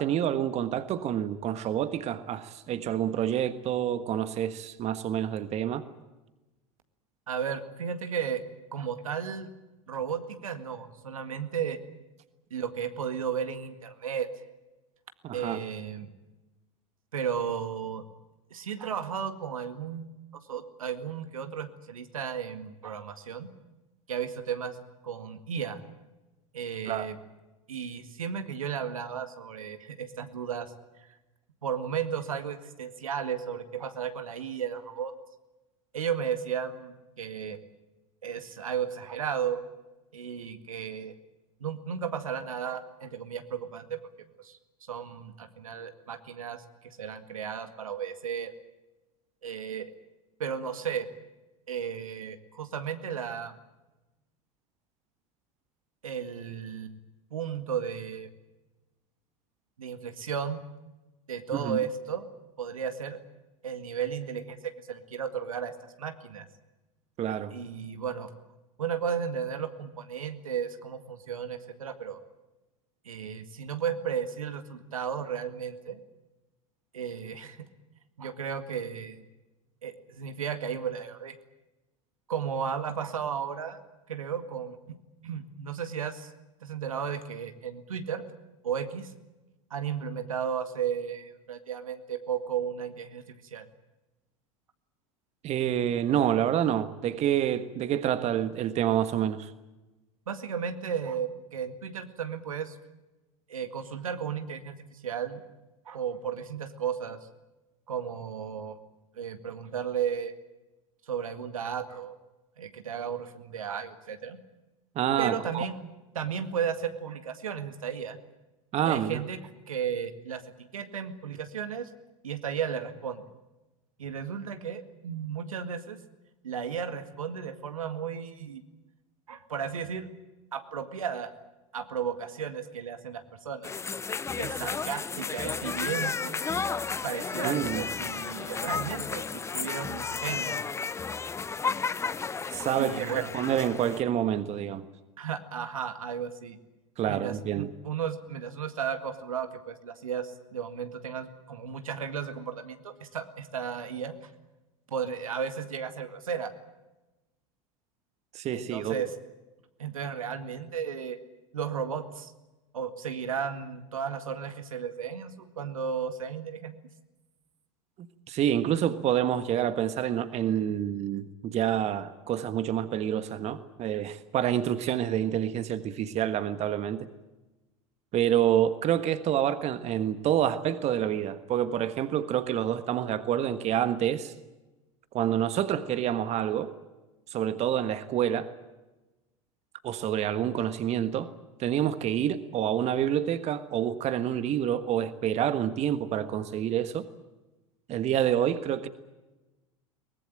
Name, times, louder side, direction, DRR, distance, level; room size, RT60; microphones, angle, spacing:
voice 1, 0.0-5.8 15.2-15.6 26.9-27.1 61.5-61.8 67.2-67.5 95.4-99.5 114.9-115.7 118.7-119.2 137.4-137.9 142.5-144.8 147.0-147.7 158.3-159.0 168.3-177.1 178.1-184.3 185.1-186.7 187.3-188.5 189.8-191.3 191.6-197.0 197.9-198.9, right 10 dB, 40° right, 12 dB, 1.5 m, -28 dB
voice 2, 7.3-8.4 8.7-9.5 9.9-11.8 12.5-14.3 15.3-16.1 17.1-18.0 18.5-20.1 20.5-23.5 24.1-24.8 25.0-25.8 26.5-27.2 27.7-30.7 31.6-35.1 35.9-37.6 38.2-39.6 40.1-41.2 41.6-44.0 44.4-44.6 44.9-48.5 49.4-49.9 50.4-51.1 51.7-53.6 56.0-57.0 57.3-58.3 59.8-60.6 61.3-62.3 62.6-63.2 63.6-65.7 66.0-66.5 67.5-68.3 68.8-72.2 73.0-76.0 76.9-77.7 78.2-79.2 79.8-81.4 82.3-83.8 84.1-84.8 85.2-86.3 86.6-88.2 88.6-89.1 89.7-93.7 100.3-102.8 103.5-105.4 105.9-107.2 107.9-108.8 109.1-110.3 111.1-112.2 112.6-114.4 115.2-115.7 116.1-118.2 118.8-119.4 119.7-121.9 122.2-123.2 124.0-126.0 126.4-128.6 129.3-130.1 130.5-131.3 131.7-133.7 134.4-136.4 137.0-140.6 142.7-143.3 145.2-146.6 147.0-154.3 154.9-156.5 158.5-159.1 159.8-161.2 161.5-162.3 162.7-166.7, right 7 dB, 80° right, 8 dB, 2.0 m, -34 dB
sound 1, 133.6-144.0, left 5 dB, 15° left, 0.7 m, -33 dB
22.5 x 20.0 x 9.0 m, 1.1 s
figure-of-eight pair, 80°, 18 cm